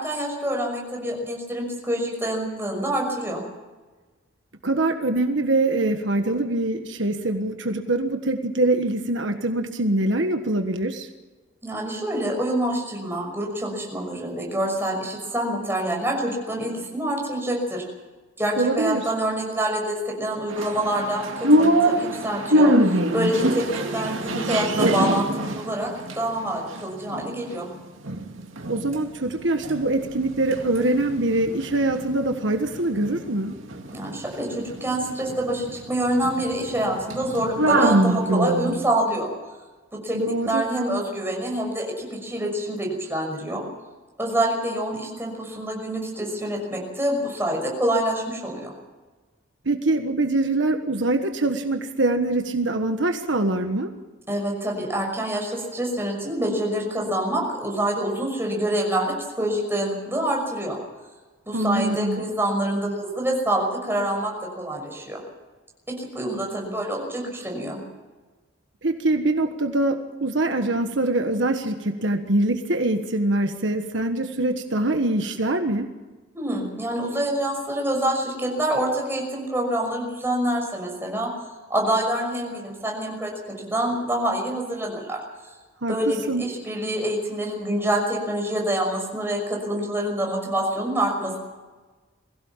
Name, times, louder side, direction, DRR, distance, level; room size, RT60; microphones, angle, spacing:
voice 1, 0.0-3.4 11.6-17.8 18.4-25.9 26.1-27.7 33.9-39.3 39.9-43.6 44.2-48.7 54.3-60.8 61.5-65.2 65.9-67.8 76.3-81.3 81.7-85.2 85.9-91.4, right 1 dB, 10° right, 0 dB, 5.9 m, -26 dB
voice 2, 4.6-11.1 18.6-19.1 28.7-33.6 40.1-40.6 49.6-53.9 61.5-62.2 68.8-75.9 85.8-85.9 86.3-86.5, right 2 dB, 70° right, 6 dB, 1.4 m, -24 dB
sound 1, 20.5-27.7 28.0-29.0 29.3-38.9, right 1 dB, 90° right, 2.2 m, -24 dB
23.0 x 16.0 x 7.3 m, 1.3 s
head